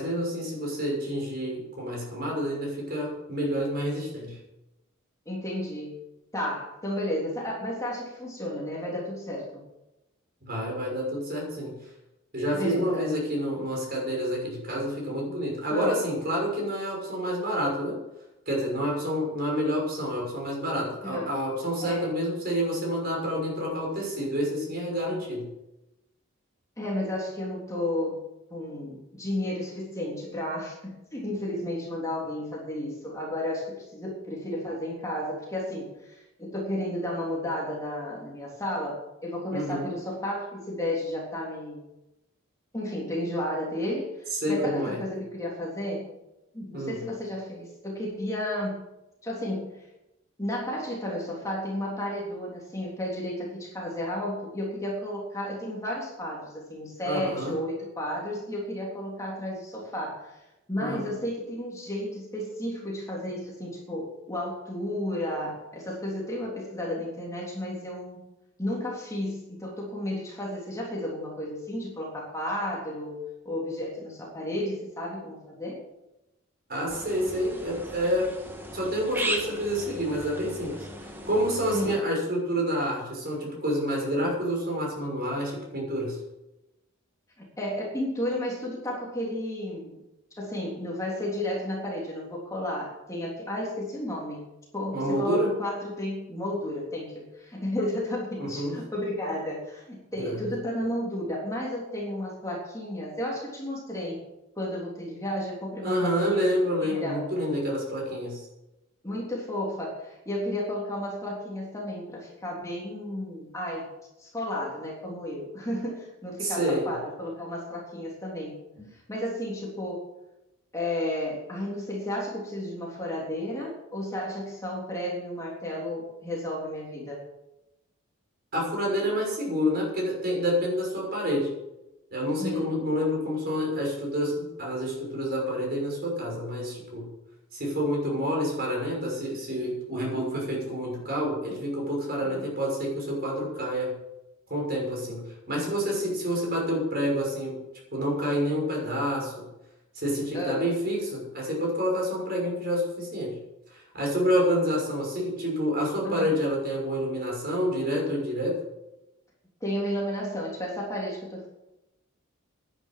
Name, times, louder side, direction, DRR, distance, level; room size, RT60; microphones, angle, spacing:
voice 1, 0.0-4.4 10.4-11.7 12.3-18.0 18.5-25.5 39.5-39.9 44.4-45.0 46.7-47.0 57.0-57.5 60.8-61.1 76.7-78.3 78.7-86.2 94.9-95.5 98.4-98.8 100.2-100.4 105.8-108.5 116.4-116.9 118.8-118.9 128.5-131.5 132.1-137.0 137.5-143.9 144.5-145.2 145.5-147.6 147.9-149.3 149.9-153.3 153.7-158.5, equal, 45° right, -1 dB, 6.3 m, -28 dB
voice 2, 5.2-6.0 6.3-9.6 12.5-13.0 15.7-16.0 21.0-21.3 21.8-22.0 26.8-28.2 28.5-41.8 42.7-46.1 46.5-48.8 49.2-49.8 50.4-68.2 68.6-73.2 73.4-75.8 81.7-82.0 87.4-90.0 90.4-94.4 94.7-104.2 104.6-106.5 106.8-107.2 109.0-113.9 114.2-118.6 119.1-120.0 120.7-127.2 132.4-132.7 142.2-142.4 150.3-150.6 156.0-156.3 159.6-161.5, left 1 dB, 15° left, -4 dB, 3.4 m, -32 dB
sound 1, 76.9-81.9, right 1 dB, 10° right, 1.6 m, -37 dB
11.0 x 11.0 x 7.6 m, 0.94 s
head